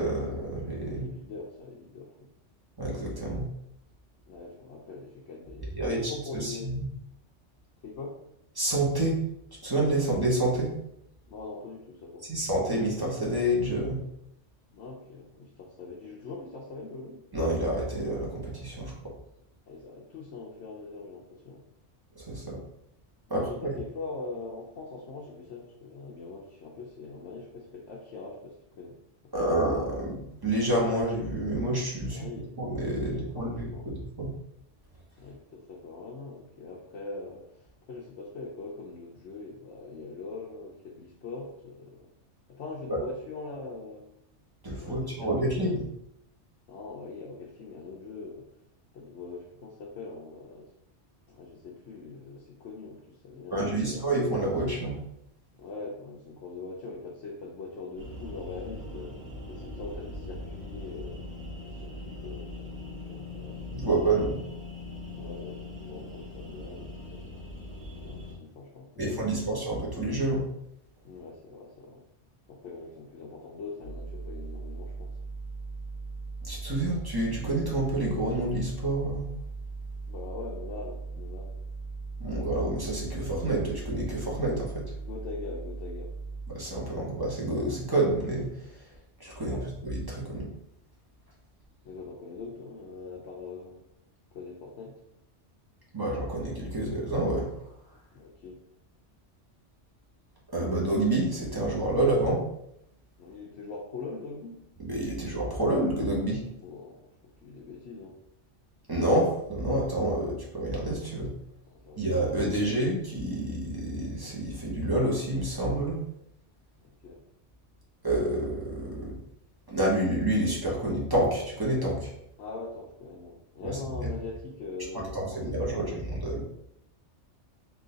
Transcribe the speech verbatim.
Ouais, exactement. Ouais, je me rappelle, j'ai Il y a des titres aussi. C'est quoi? Santé. Tu te souviens des, san- des santé? Non, non, pas du tout, ça va. C'est Santé, mister Savage. euh, Non, ok, mister Savage. Il joue toujours mister Savage, oui. Non, il a arrêté euh, la compétition, je crois. Ils arrêtent tous, hein, au fur et à mesure, j'ai l'impression. C'est ça. Un truc qui Après, est fort euh, en France en ce moment, j'ai vu ça parce que j'ai un gamin qui fait un peu, c'est un manège, je crois, qui s'appelle Akira, je sais pas si tu connais. euh, légèrement, j'ai vu. Mais moi, je suis, je Ah suis oui, trop des, des points de vue, quoi, des fois. ouais, peut-être ça peut rien. Et puis après, euh, après, je sais pas trop, il y a quoi comme d'autres jeux. Et bah, il y a LoL, euh, il y a du e-sport. Euh... Enfin, un jeu de Ouais. voiture là. euh, Deux fois, tu vois, Rocket League. Non, oui, il y a Rocket League, mais il y a un autre jeu. euh, de vo- Je sais plus comment ça s'appelle. hein, euh, ah, Je sais plus, euh, c'est connu en plus, ça m'énerve Un jeu de. histoire, ils font de la voiture. Ouais, enfin, c'est une course de voiture, mais pas, tu sais, pas de voiture de fou, genre réaliste. euh, Mais c'est temps, t'as des circuits, euh, des circuits de. Je vois pas, non. Ouais, ouais, c'est toujours en train de faire de la réaliste. Franchement. Mais ils font de l'e-sport sur un peu tous les jeux, hein. Ouais, c'est vrai, c'est vrai. Après, il y en a qui sont plus importants que d'autres, hein, il y en a, tu vas pas gagner énormément, je pense. Tu te souviens, tu, tu connais toi un peu les gros noms de l'e-sport? Bah ouais, mais là, mais là. euh, Bon, voilà, mais ça c'est que Fortnite, toi tu connais que Fortnite en fait. Gotaga, Gotaga. Bah, c'est un peu, bah, c'est Go- c'est code, mais tu le connais en plus, oui, il est très connu. Mais t'en connais d'autres, toi, euh, à part euh, quoi, des Fortnite? Bah, j'en connais quelques-uns, ouais. Ok. Euh, bah, Dogby, c'était un joueur LoL avant, Il était joueur pro LoL, Doggy? mais il était joueur pro LoL que Dogby. Oh, je trouve qu'il dit des bêtises, hein. Non, non, non, attends, euh, tu peux regarder si tu veux. Ça Il y a E D G qui c'est- il fait du LoL aussi, il me semble. Ok. Euh... Non, lui, lui, il est super connu. Tank, tu connais Tank? Ah ouais, attends, je connais, non. Il y a Ouais, c'est même un bien. asiatique, Je crois euh, que Tank, c'est le meilleur joueur du monde. euh.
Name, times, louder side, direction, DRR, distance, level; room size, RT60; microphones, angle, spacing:
voice 1, 0.0-1.1 2.8-3.5 5.7-6.8 8.6-9.2 9.6-10.7 12.3-14.0 17.3-18.9 22.1-22.6 23.3-23.7 29.3-32.2 32.6-34.3 42.9-43.0 44.6-45.8 53.5-55.0 63.7-64.4 69.0-70.5 76.4-79.3 82.2-84.9 86.5-88.8 89.2-90.5 95.9-97.5 100.5-102.4 104.8-106.4 108.9-111.3 112.0-116.0 118.0-119.2 119.7-122.1 123.6-124.1 125.1-126.4, right 1 dB, 20° right, -4 dB, 1.1 m, -28 dB
voice 2, 0.9-2.3 4.3-6.7 7.8-8.2 11.3-12.4 14.7-17.2 19.7-21.6 23.3-29.0 29.5-29.6 32.1-32.6 33.0-33.9 35.2-42.1 42.5-44.1 44.8-45.8 46.7-48.5 48.9-50.7 51.3-54.0 55.6-59.2 59.5-61.2 61.6-64.1 65.1-67.5 68.0-69.4 71.0-72.0 72.5-75.1 80.1-81.5 85.0-86.1 89.5-89.7 91.8-93.8 94.3-95.0 98.1-98.6 103.2-104.6 106.5-108.2 111.7-112.4 116.8-117.2 122.4-125.4 125.6-126.1, left 3 dB, 75° left, -3 dB, 1.0 m, -42 dB
sound 1, 57.9-68.4, left 2 dB, 60° right, 1.4 m, -41 dB
sound 2, 73.8-86.5, right 3 dB, 25° left, 1.1 m, -39 dB
3.9 x 2.8 x 3.9 m, 0.77 s
omnidirectional pair, 1.2 m